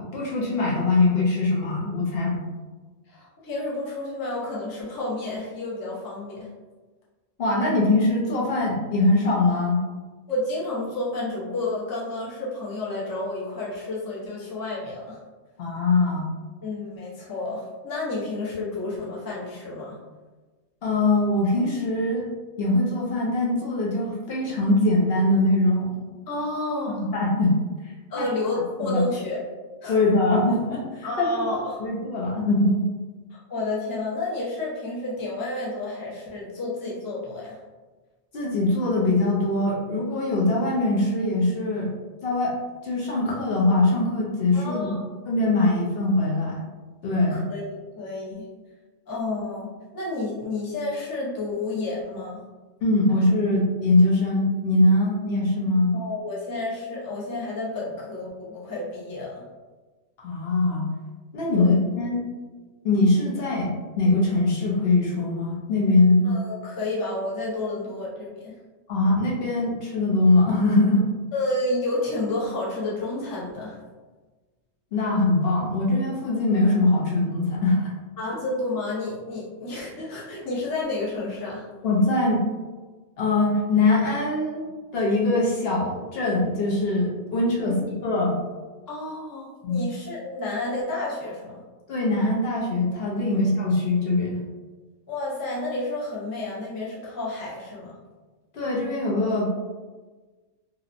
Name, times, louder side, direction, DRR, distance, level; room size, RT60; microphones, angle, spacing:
voice 1, 0.0-2.4 7.4-9.8 15.6-16.3 20.8-22.2 22.6-26.0 26.9-27.6 28.2-28.3 28.8-29.0 29.9-31.5 31.8-32.8 38.3-41.9 42.2-42.5 42.8-45.0 45.3-46.6 47.0-47.4 52.8-56.0 60.2-60.9 61.3-62.2 62.8-66.3 68.9-71.0 74.9-77.9 81.8-82.4 83.2-84.6 84.9-88.4 89.6-89.8 91.9-94.4 98.5-99.5, left 2 dB, 65° left, -4 dB, 0.8 m, -22 dB
voice 2, 3.1-6.5 10.3-15.2 16.6-20.0 26.3-27.0 28.1-29.4 29.8-30.1 31.0-31.9 33.3-37.6 44.5-45.0 47.3-48.5 49.1-49.7 49.9-52.4 55.9-59.4 61.6-61.8 66.2-68.5 71.3-73.8 78.2-81.6 87.6-88.0 88.9-91.6 93.3-93.4 95.1-97.9, left 2 dB, 30° left, -6 dB, 0.4 m, -30 dB
2.8 x 2.0 x 2.5 m, 1.3 s
omnidirectional pair, 1.2 m